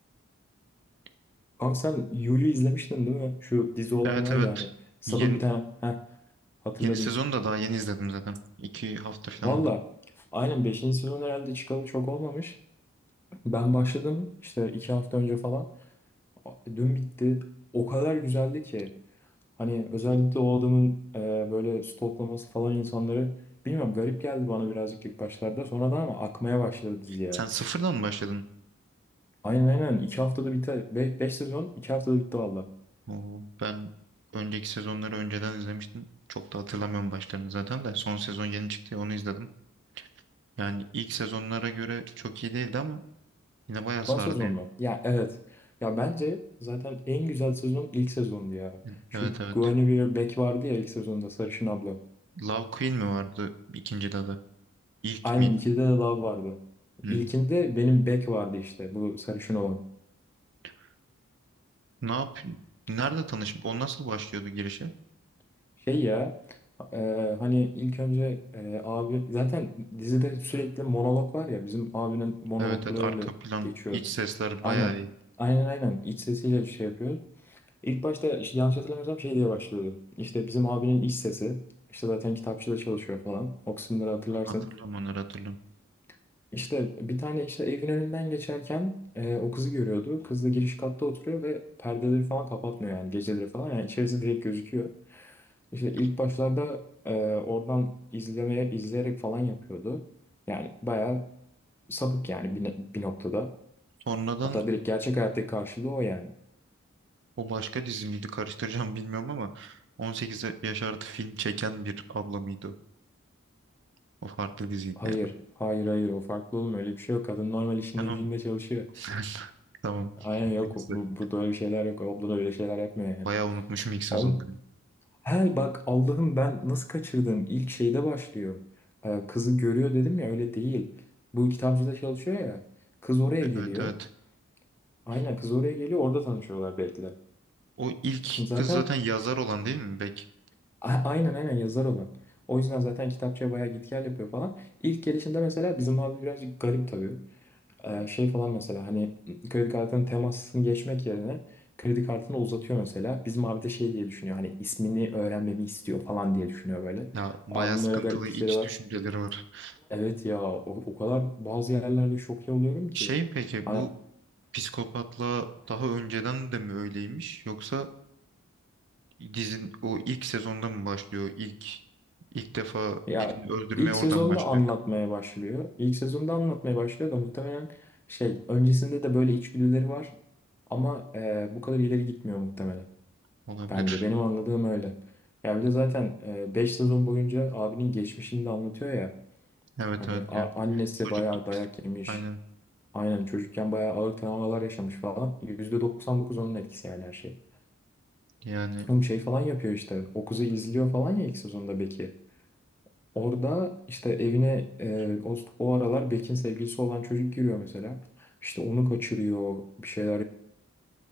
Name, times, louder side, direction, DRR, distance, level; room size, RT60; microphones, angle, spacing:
voice 1, 1.6-4.7 5.0-6.0 6.6-7.1 9.4-9.8 10.3-12.5 13.3-15.7 16.5-17.5 17.7-18.9 19.6-23.4 23.6-27.4 29.4-32.7 44.1-48.8 49.1-52.0 55.2-56.6 57.1-59.8 65.9-66.3 66.8-73.3 73.9-74.0 74.6-74.9 75.4-77.2 77.5-81.6 81.9-84.7 86.5-95.4 95.7-100.0 100.5-101.2 101.9-103.5 104.5-106.3 115.0-115.3 115.6-119.1 120.2-123.3 124.1-124.4 125.2-128.6 129.0-130.9 131.3-132.6 133.0-133.9 135.1-137.1 138.4-138.8 140.8-142.1 142.5-147.2 147.8-151.4 151.8-157.1 157.5-158.7 159.9-163.1 163.7-163.9 173.1-173.4 173.8-177.7 178.1-180.1 180.7-182.9 183.7-185.0 185.4-189.1 190.0-192.2 192.9-197.4 198.9-202.1 203.2-210.2, left 1 dB, 10° left, 7 dB, 0.3 m, -29 dB
voice 2, 4.0-4.7 5.1-5.4 6.8-9.7 27.3-28.4 33.1-33.9 34.3-39.5 40.0-40.1 40.6-43.0 43.7-44.5 48.8-49.7 52.4-54.4 55.0-55.5 57.0-57.3 60.6-60.9 62.0-62.6 62.9-64.9 72.6-75.1 84.3-85.6 104.1-104.6 107.4-112.7 114.2-115.2 118.0-118.3 119.0-119.5 119.8-120.2 120.9-121.0 123.2-124.6 133.5-134.1 137.8-140.2 157.1-159.8 162.9-163.9 164.5-167.9 169.2-171.8 172.3-174.6 183.5-184.0 189.8-190.5 191.0-191.2 191.5-191.6 192.0-192.4 198.4-198.9, right 4 dB, 55° right, 10 dB, 0.5 m, -33 dB
7.3 x 3.9 x 4.1 m, 0.77 s
head